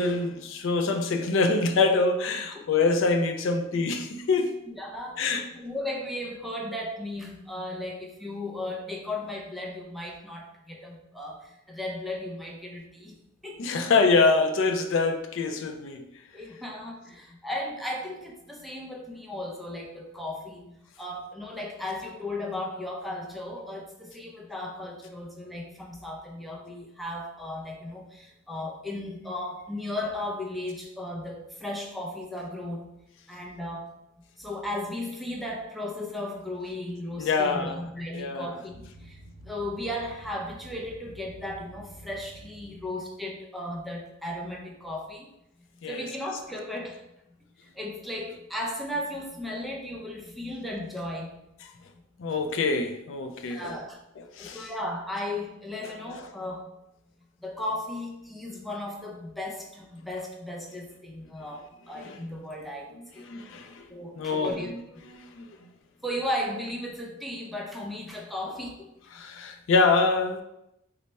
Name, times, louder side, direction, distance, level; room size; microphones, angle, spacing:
voice 1, 0.0-4.6 5.2-5.5 13.6-16.1 37.2-37.8 38.1-38.5 45.8-46.1 52.2-53.8 54.2-54.7 55.8-56.3 61.9-62.2 63.2-63.8 64.2-64.8 65.1-65.5 69.1-70.4, left 3 dB, 65° left, 0.4 m, -25 dB
voice 2, 4.7-13.1 13.4-13.6 16.3-32.9 33.3-33.9 34.4-39.2 39.5-45.3 45.9-47.0 47.8-51.3 53.4-54.0 54.4-56.7 57.4-63.2 63.9-64.7 66.0-68.9, left 1 dB, ahead, 0.4 m, -35 dB
sound 1, 38.7-43.3, right 1 dB, 60° right, 0.5 m, -49 dB
4.1 x 2.0 x 3.3 m
head